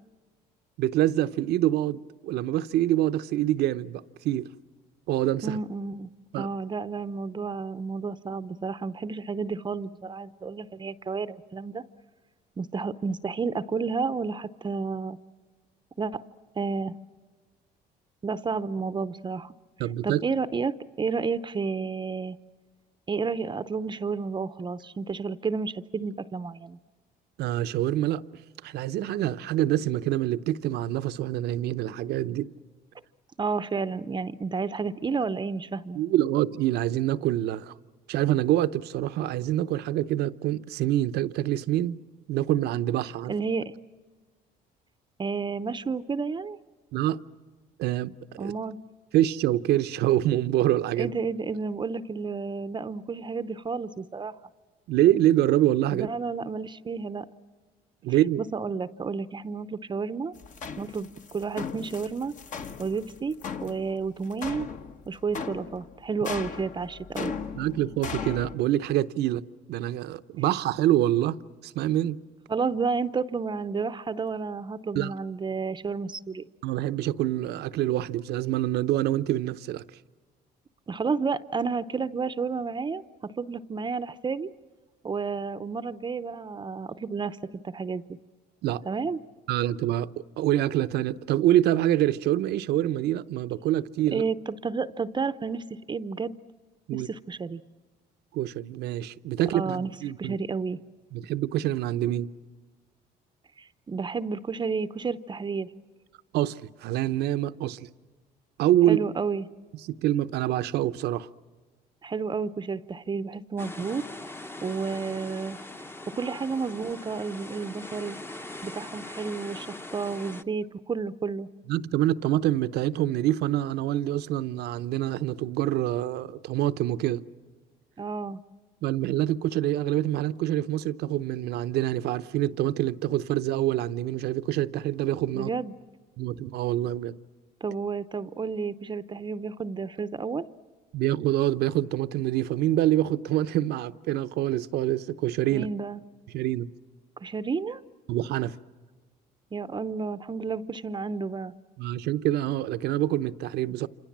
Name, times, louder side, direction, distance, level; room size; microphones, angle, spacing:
voice 1, 0.8-4.5 5.1-5.6 6.3-6.5 19.8-20.2 27.4-28.2 28.6-32.5 35.9-37.7 38.1-42.0 42.3-43.3 46.9-47.2 47.8-48.1 48.4-48.5 49.1-51.1 54.9-56.1 58.0-58.4 67.6-71.4 71.6-72.2 74.9-75.1 76.6-79.8 88.6-88.8 89.5-94.2 96.9-97.1 98.3-100.4 101.1-102.3 106.3-107.9 108.6-109.0 109.8-111.3 121.7-127.2 128.8-135.5 136.2-137.2 140.9-145.7 146.3-146.7 148.1-148.5 151.8-153.9, right 13 dB, 75° right, 0.8 m, -26 dB
voice 2, 5.4-6.1 6.4-11.8 12.6-15.2 16.0-16.2 16.6-16.9 18.2-19.5 20.0-22.4 23.1-26.8 33.4-36.0 43.3-43.7 45.2-46.6 48.4-48.8 51.0-54.4 55.9-57.3 58.1-58.2 58.5-60.3 60.8-62.3 62.8-63.3 63.6-64.7 65.1-67.3 72.5-76.5 80.9-84.5 85.0-87.4 87.6-88.2 88.8-89.2 94.1-96.4 96.9-97.6 99.5-99.9 100.2-100.8 103.6-105.7 108.9-109.5 112.0-114.0 114.6-115.6 116.2-118.2 118.6-119.7 119.9-121.5 128.0-128.4 135.3-135.7 137.6-140.5 145.5-146.0 147.2-147.8 149.5-151.5, right 5 dB, 25° right, 0.7 m, -31 dB
sound 1, 60.3-68.5, left 6 dB, 50° left, 1.4 m, -38 dB
sound 2, 113.6-120.4, left 2 dB, 15° left, 0.9 m, -41 dB
28.0 x 26.5 x 7.4 m
cardioid pair, 110°, 17 cm